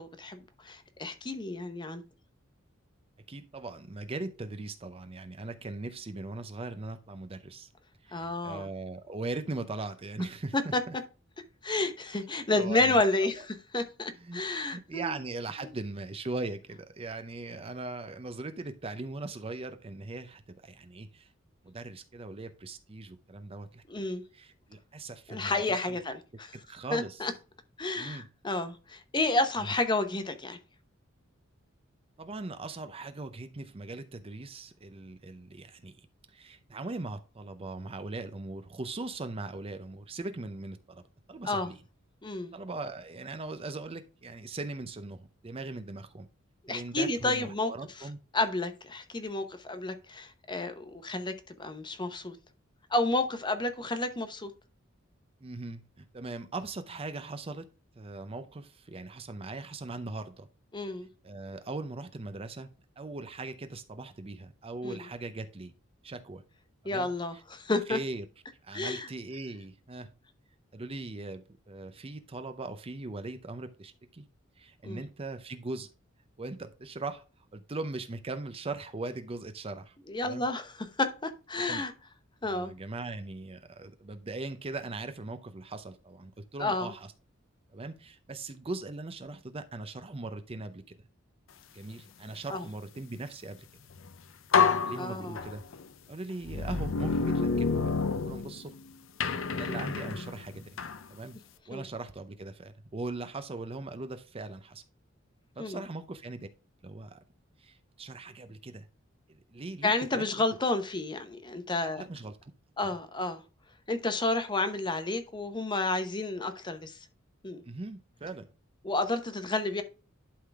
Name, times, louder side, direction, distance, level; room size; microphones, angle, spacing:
voice 1, 0.0-2.0 8.1-8.7 10.5-10.8 11.6-15.1 23.9-24.2 25.3-26.5 26.9-27.3 27.8-30.6 41.4-41.7 42.2-42.5 46.7-47.7 48.3-51.3 51.6-52.4 52.9-54.5 60.7-61.1 64.8-65.0 66.8-68.0 68.7-69.1 74.8-75.0 80.1-81.9 82.4-82.7 86.6-86.9 92.5-92.7 95.0-95.4 101.7-101.8 105.6-105.8 109.8-112.0 112.8-113.4 113.9-117.0 117.4-117.6 118.8-119.8, left 2 dB, 20° left, 0.9 m, -31 dB
voice 2, 3.3-7.7 8.0-10.9 12.1-12.2 12.5-13.4 14.1-14.4 14.7-21.3 21.6-23.8 24.3-26.0 26.5-27.3 28.0-28.3 32.2-36.1 36.3-41.8 42.5-46.3 46.7-48.2 55.4-60.5 60.9-61.0 61.2-65.7 66.0-66.4 66.8-67.4 67.9-68.3 68.6-70.1 70.7-74.3 74.6-75.9 76.4-77.2 77.5-80.0 80.2-80.4 81.7-81.8 82.4-87.1 87.7-91.1 91.7-93.7 94.8-95.6 96.1-98.0 98.2-98.8 99.6-100.8 101.1-101.4 101.7-104.8 105.6-106.5 106.8-107.2 107.6-108.9 109.3-110.2 111.8-112.5 112.8-112.9 117.6-118.5, right 2 dB, 30° right, 0.6 m, -40 dB
sound 1, 94.0-94.1 94.5-95.8 96.4-98.8 99.2-101.0, left 5 dB, 70° left, 0.6 m, -28 dB
11.5 x 3.8 x 3.4 m
head